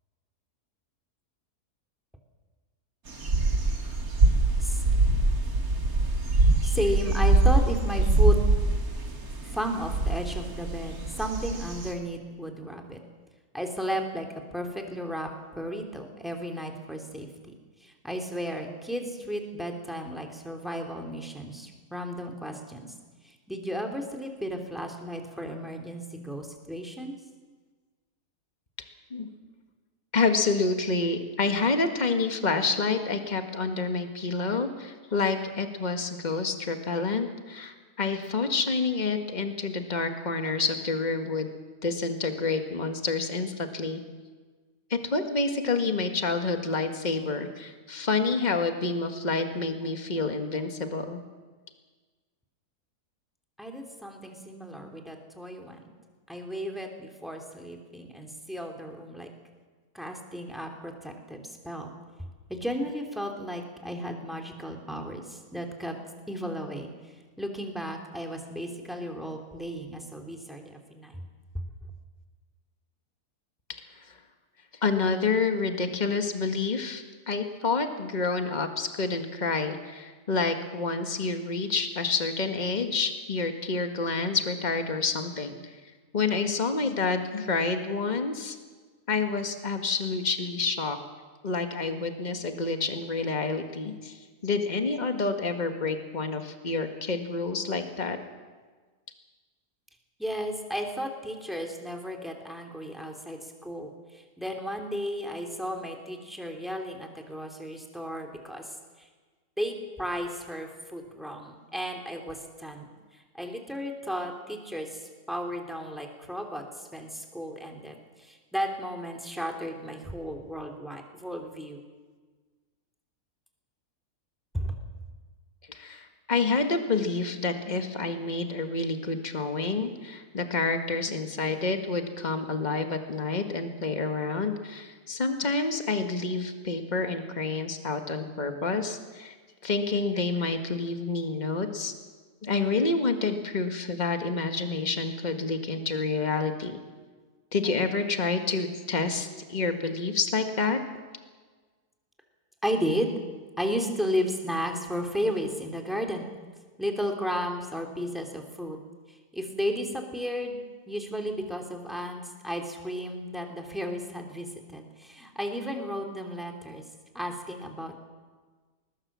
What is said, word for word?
Same, I thought if my foot flung off the edge of the bed, something underneath would grab it. I slept like a perfectly wrapped burrito every night for safety. I swear, kids treat bedtime like survival missions. Random questions. Did you ever sleep with a flashlight for emergency ghost situations? Absolutely. I had a tiny flashlight I kept under my pillow, like it was ghost repellent. I thought shining it into the dark corners of the room would disintegrate monsters instantly. It was basically my childhood lightsaber. Funny how a beam of light made me feel invincible. I did something similar with a toy wand. I wave it before sleeping and seal the room like casting a protective spell. I genuinely felt like I had magical powers that kept evil away. Looking back, I was basically role playing as a wizard every night. Another ridiculous belief, I thought grown ups couldn't cry. Like once you reach a certain age, your tear glands retired or something. When I saw my dad cried once, I was absolutely shocked, like I witnessed a glitch in reality. Did any adult ever break one of your kid rules like that? Yes, I thought teachers never get angry outside school. Then one day I saw my teacher yelling at the grocery store because they priced her food wrong, and I was stunned. I literally thought teachers powered down like robots when school ended. That moment shattered my whole worldwide worldview. I had a belief that if I made a really good drawing, the characters inside it would come alive at night and play around. Sometimes I'd leave paper and crayons out on purpose, thinking they might leave me notes. I really wanted proof that imagination could leak into reality. Did you ever try to test your beliefs like that? I did. I used to leave snacks for fairies in the garden, little crumbs or pieces of food. If they disappeared, usually because of ants, I'd scream that the fairies had visited. I even wrote them letters asking about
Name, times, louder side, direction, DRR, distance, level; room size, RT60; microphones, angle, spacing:
sipi falls morning, 3.1-11.9, right 2 dB, 65° right, 2.9 m, -23 dB
voice 1, 6.6-8.4 9.5-13.0 13.5-17.3 17.8-22.9 23.2-27.2 53.6-55.9 56.3-59.3 59.9-61.9 62.2-65.9 66.3-66.9 67.4-71.2 71.5-71.6 100.2-109.1 109.6-121.8 124.5-124.7 152.6-153.2 153.6-156.3 156.8-158.8 159.1-160.6 160.9-166.8 167.1-168.0, equal, ahead, 2 dB, 2.9 m, -34 dB
voice 2, 30.1-41.5 41.8-44.0 44.9-51.2 73.7-73.8 74.8-85.8 86.1-88.6 89.1-91.0 91.4-98.2 125.7-139.4 139.6-141.9 142.4-146.8 147.5-150.8, left 4 dB, 30° left, 6 dB, 1.7 m, -28 dB
20.5 x 20.0 x 7.4 m, 1.4 s
omnidirectional pair, 1.7 m